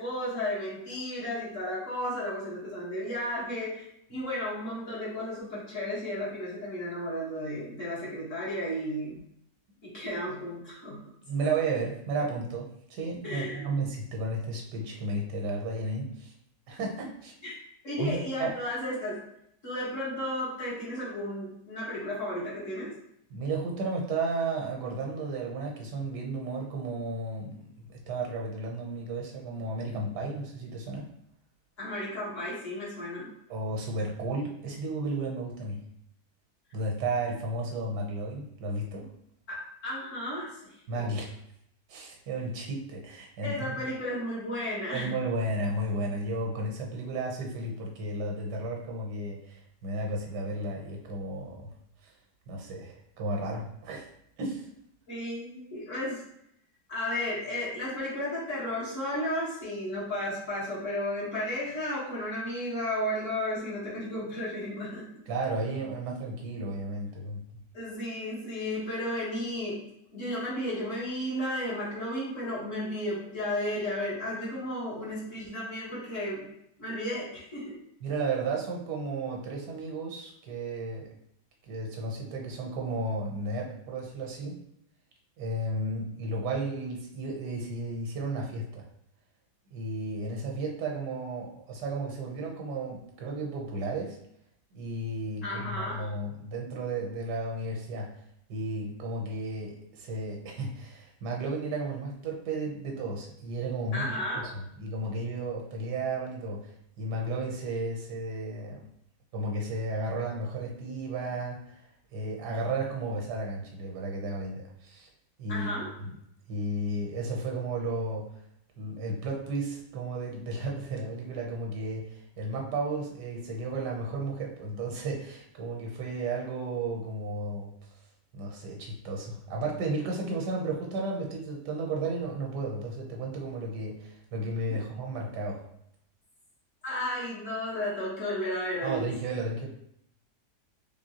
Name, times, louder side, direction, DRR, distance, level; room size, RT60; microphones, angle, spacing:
voice 1, 0.0-9.2 9.8-11.0 13.2-13.7 17.4-17.5 17.8-19.2 19.6-22.9 31.8-33.3 39.5-40.6 40.9-41.0 43.4-45.1 55.1-56.2 56.9-65.1 67.7-69.8 70.1-76.5 76.8-77.8 95.4-96.1 103.9-104.5 115.5-115.9 134.7-134.8 136.8-139.1, left 1 dB, 50° left, -7 dB, 1.6 m, -33 dB
voice 2, 11.3-16.3 16.7-17.3 18.0-18.5 23.3-31.0 33.5-35.8 36.7-39.1 40.9-41.3 41.9-43.8 44.9-51.7 52.0-52.1 52.5-54.1 54.4-54.7 65.3-67.4 78.0-81.1 81.7-84.5 85.4-88.8 89.7-94.2 94.7-98.1 98.5-104.1 104.5-106.7 107.0-108.8 109.3-111.8 112.1-115.1 115.4-116.2 116.5-118.3 118.8-127.7 128.3-135.6 138.8-139.7, right 2 dB, 80° right, 0 dB, 1.4 m, -33 dB
3.7 x 3.4 x 2.8 m, 0.75 s
omnidirectional pair, 1.8 m